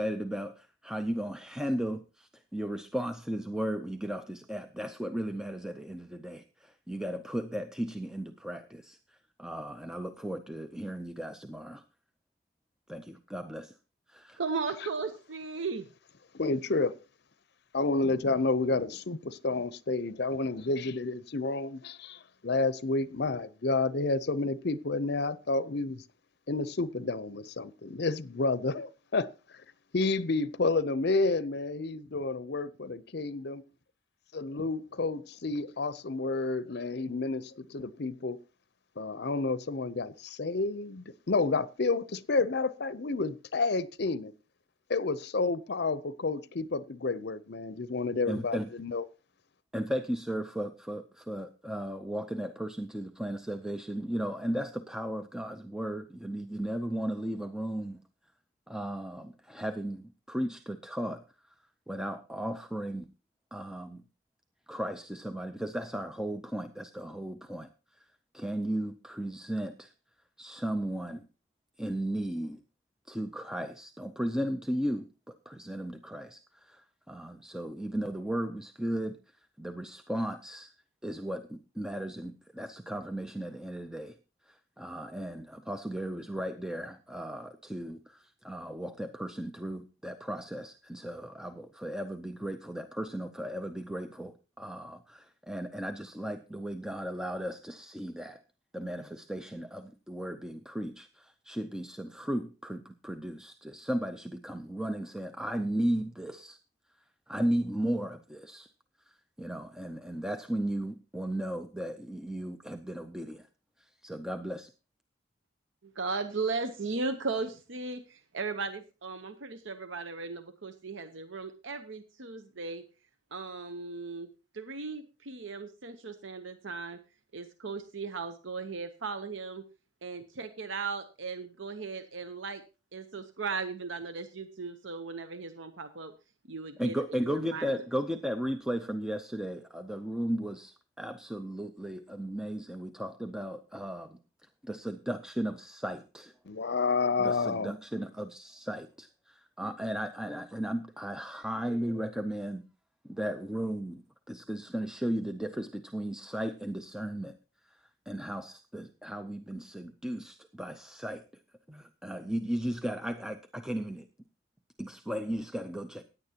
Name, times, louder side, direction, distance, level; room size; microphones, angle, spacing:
voice 1, 0.0-11.8 12.9-13.7 14.1-14.4 48.3-48.7 49.7-58.0 58.7-61.2 61.9-63.1 63.5-64.0 64.7-68.1 68.3-69.9 70.4-71.2 71.8-72.6 73.1-79.2 79.6-80.7 81.0-84.2 84.5-98.4 98.7-106.6 107.3-108.7 109.1-113.5 113.8-114.7 136.8-144.2 144.6-146.3 147.2-152.6 153.0-157.3 158.1-161.2 161.7-164.1 164.8-166.0, right 1 dB, 5° right, 0.5 m, -35 dB
voice 2, 14.4-15.9 115.8-122.8 123.3-124.3 124.5-127.0 127.3-129.6 130.0-132.6 132.9-136.1 136.5-136.9 137.2-137.7, right 4 dB, 85° right, 0.9 m, -36 dB
voice 3, 16.3-16.9 17.7-26.0 26.5-29.3 29.9-33.6 34.3-38.4 39.0-44.3 44.9-49.0 146.5-147.7, left 3 dB, 60° left, 0.7 m, -30 dB
16.5 x 9.7 x 2.9 m
head